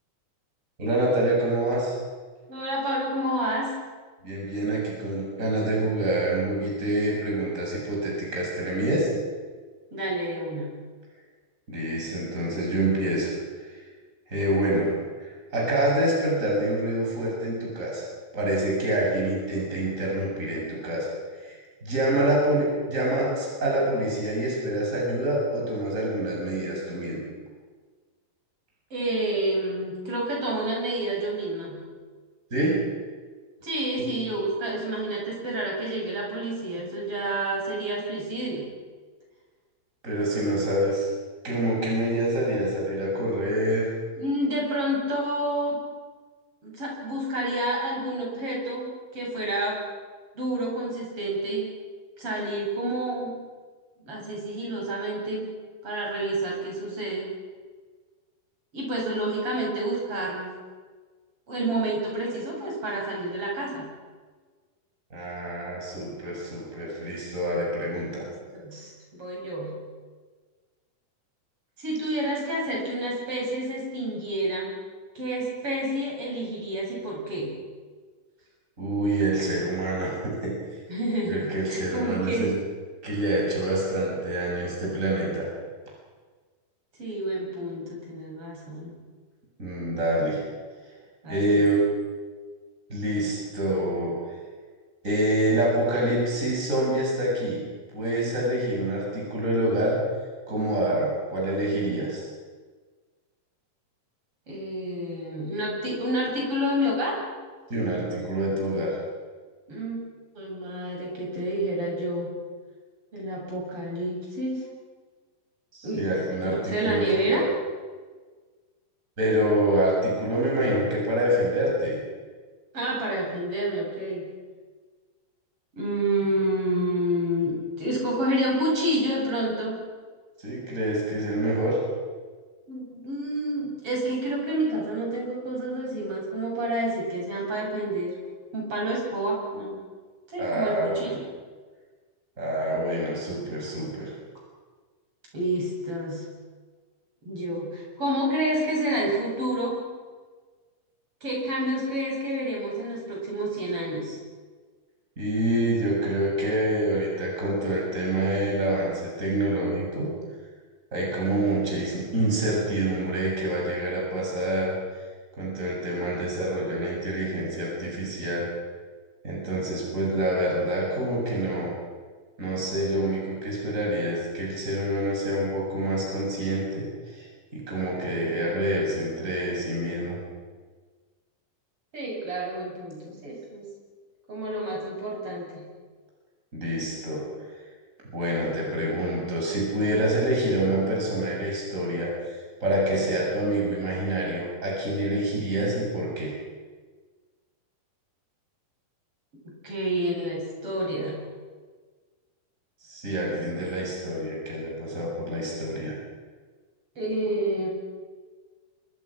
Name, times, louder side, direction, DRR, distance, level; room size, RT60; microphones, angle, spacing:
voice 1, 0.8-1.9 4.2-9.1 11.7-13.3 13.6-13.8 14.3-18.1 18.3-27.2 32.5-32.8 34.0-34.1 40.0-41.1 41.4-43.8 65.1-68.2 78.8-80.5 81.3-82.5 83.0-85.5 89.6-90.4 91.3-91.8 92.9-94.4 95.0-97.6 97.9-100.0 100.5-102.3 107.7-109.0 115.7-117.4 119.2-122.0 130.4-131.8 140.4-141.2 142.4-144.1 155.2-160.1 160.9-164.7 165.4-168.5 169.2-171.7 172.4-180.2 186.5-187.5 188.1-196.3 202.8-205.9, right 1 dB, 20° right, -3 dB, 7.5 m, -26 dB
voice 2, 2.5-3.8 9.9-10.8 28.9-31.8 33.6-38.7 44.2-45.9 46.6-49.8 50.4-51.7 52.2-53.4 54.0-55.5 55.8-57.3 58.7-60.6 61.5-63.9 68.1-69.8 71.8-74.8 75.2-77.6 80.9-82.6 87.0-88.9 91.2-91.7 104.5-107.2 109.7-110.0 110.4-112.3 113.1-114.6 115.8-116.1 116.5-117.5 122.7-124.3 125.7-129.8 132.7-138.2 138.5-139.8 140.3-141.2 145.3-146.3 147.3-149.9 151.2-154.2 181.9-183.7 184.3-185.7 199.5-201.2 207.0-207.7, right 1 dB, 40° right, -2 dB, 8.7 m, -29 dB
27.5 x 24.5 x 6.2 m, 1.4 s
omnidirectional pair, 4.0 m